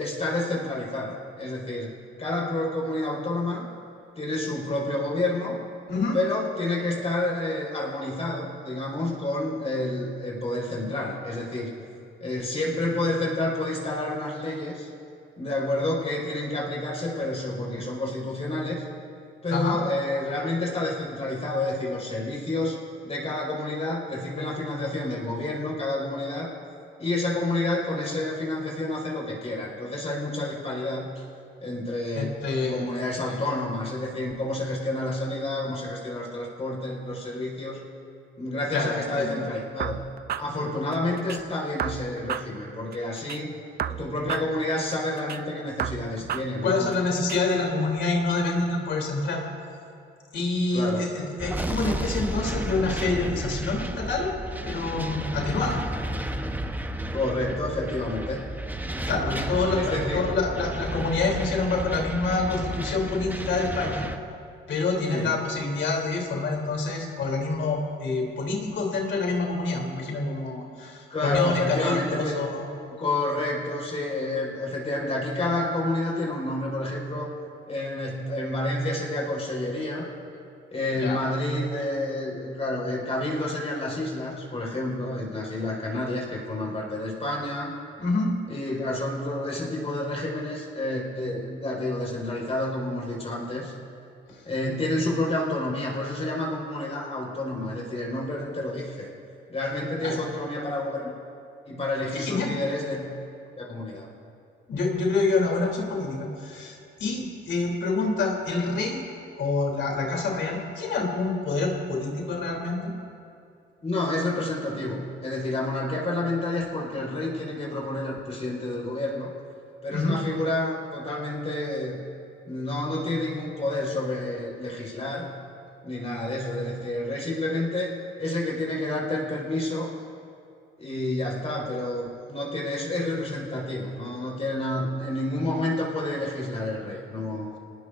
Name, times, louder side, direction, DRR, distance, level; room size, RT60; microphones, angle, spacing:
voice 1, 0.0-1.9 2.2-3.7 4.2-5.6 6.1-11.7 12.2-14.9 15.4-18.9 19.4-26.5 27.0-31.1 31.6-32.4 32.7-37.8 38.4-40.0 40.4-43.5 43.9-46.9 50.7-51.1 57.1-58.4 59.7-60.3 65.1-65.4 71.1-72.4 72.9-77.3 77.7-80.1 80.7-87.7 88.5-93.7 94.5-99.1 99.5-101.2 101.7-103.2 103.6-104.1 113.8-119.3 119.8-122.0 122.5-125.3 125.8-129.9 130.8-137.5, left 2 dB, 30° left, -3 dB, 5.2 m, -29 dB
voice 2, 32.1-32.8 38.7-39.4 46.6-49.4 50.3-54.3 54.6-55.8 59.1-64.1 64.7-72.7 80.9-81.2 88.0-88.3 94.3-94.4 100.0-100.2 102.1-102.5 104.7-109.0 109.4-112.9 119.9-120.2, left 3 dB, 70° left, 0 dB, 3.5 m, -27 dB
sound 1, 39.8-41.4 41.8-43.4 43.8-45.4 45.8-47.4, right 9 dB, 50° right, 0.6 m, -33 dB
Huge Explosion, 51.4-64.2, right 1 dB, 10° right, 1.0 m, -32 dB
27.5 x 19.0 x 2.7 m, 2.5 s
cardioid pair, 90°, 20 cm